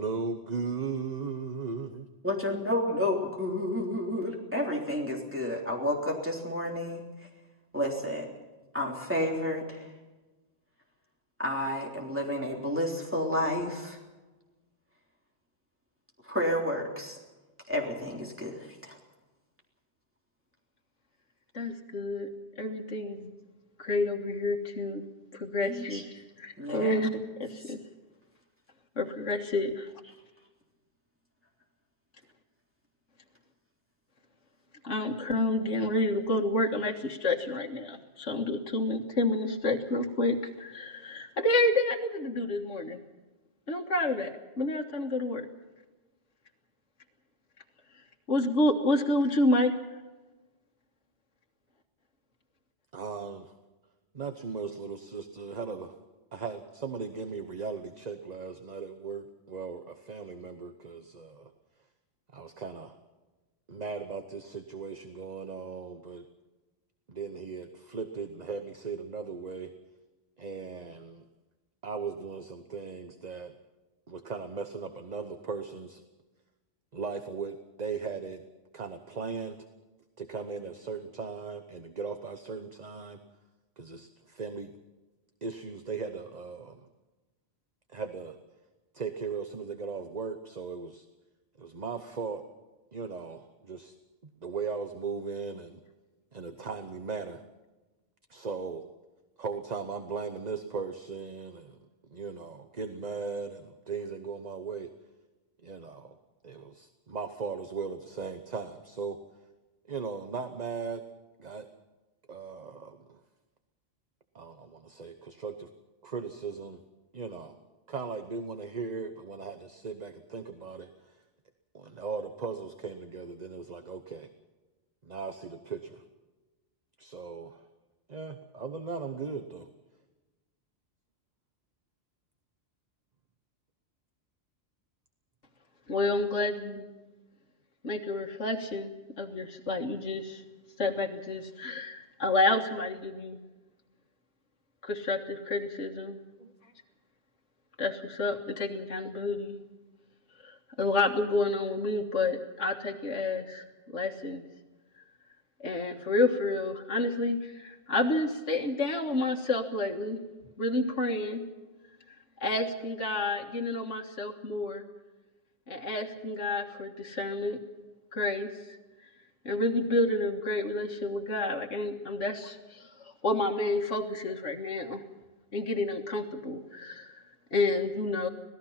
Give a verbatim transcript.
No good. What you know, no good. Everything is good. I woke up this morning. Listen, I'm favored. I am living a blissful life. Prayer works. Everything is good. That's good. Everything's great over here too. Progressive. Yeah. Or progressive. Or progressive. I'm currently getting ready to go to work. I'm actually stretching right now. So I'm doing a two minute, ten minute stretch real quick. I did everything I needed to do this morning. And I'm proud of that. But now it's time to go to work. What's good what's good with you, Mike? Um, not too much, little sister. Had a I had somebody give me a reality check last night at work. Well, a family member, because uh, I was kind of mad about this situation going on, but then he had flipped it and had me say it another way, and I was doing some things that was kind of messing up another person's life and what they had it kind of planned to come in at a certain time and to get off by a certain time because it's family issues they had to uh, had to take care of as soon as they got off work. So it was it was my fault, you know, just the way I was moving and in a timely manner. So whole time I'm blaming this person and, you know, getting mad and things ain't going my way. You know, it was my fault as well at the same time. So, you know, not mad, got, um, I don't want to say constructive criticism, you know, kind of like didn't want to hear it, but when I had to sit back and think about it, when all the puzzles came together, then it was like, okay, now I see the picture. So, yeah, other than that, I'm good, though. Well, I'm glad you make a reflection of your, like, you just step back and just allow somebody to give you constructive criticism. That's what's up, and taking accountability. A lot been going on with me, but I take it as lessons. And for real, for real, honestly, I've been sitting down with myself lately, really praying, asking God, getting to know myself more, and asking God for discernment, grace, and really building a great relationship with God. Like I'm, I'm, that's what my main focus is right now, and getting uncomfortable. And, you know,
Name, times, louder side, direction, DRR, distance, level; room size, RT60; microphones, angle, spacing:
voice 1, 0.0-2.1 52.9-53.5 54.1-55.9 56.3-61.5 62.3-63.0 63.7-66.2 67.1-69.7 70.4-71.2 71.8-73.5 74.1-76.0 76.9-78.4 78.7-79.6 80.2-83.2 83.8-84.7 85.4-86.8 87.9-88.3 88.9-91.0 91.6-92.4 92.9-93.9 94.4-95.8 96.3-97.4 98.3-98.8 99.4-101.8 102.1-104.9 105.6-106.2 106.4-109.2 109.9-111.0 111.4-111.7 112.3-113.2 114.3-115.7 116.0-116.8 117.1-117.6 117.9-121.2 121.7-124.3 125.0-126.0 127.0-127.6 128.1-129.7 146.4-146.5, right 5 dB, 35° right, 8 dB, 1.1 m, -37 dB
voice 2, 2.2-7.0 7.7-8.3 8.7-9.9 11.4-14.0 16.2-17.2 17.7-19.0 25.6-26.0 26.6-27.1, left 1 dB, 10° right, -1 dB, 3.5 m, -31 dB
voice 3, 21.5-22.3 22.6-23.3 23.8-25.0 25.3-26.0 26.4-27.1 27.4-27.8 29.0-29.9 34.8-43.0 43.7-45.5 48.3-49.7 135.9-136.9 137.8-140.4 140.8-143.4 144.8-146.2 147.8-149.6 150.4-154.4 155.6-160.2 160.6-161.5 162.4-164.8 165.7-167.6 168.1-168.5 169.5-172.8 173.2-175.0 175.5-177.2 177.5-178.3, left 2 dB, 75° left, 0 dB, 1.9 m, -29 dB
26.0 x 18.0 x 5.8 m, 1.2 s
omnidirectional pair, 1.2 m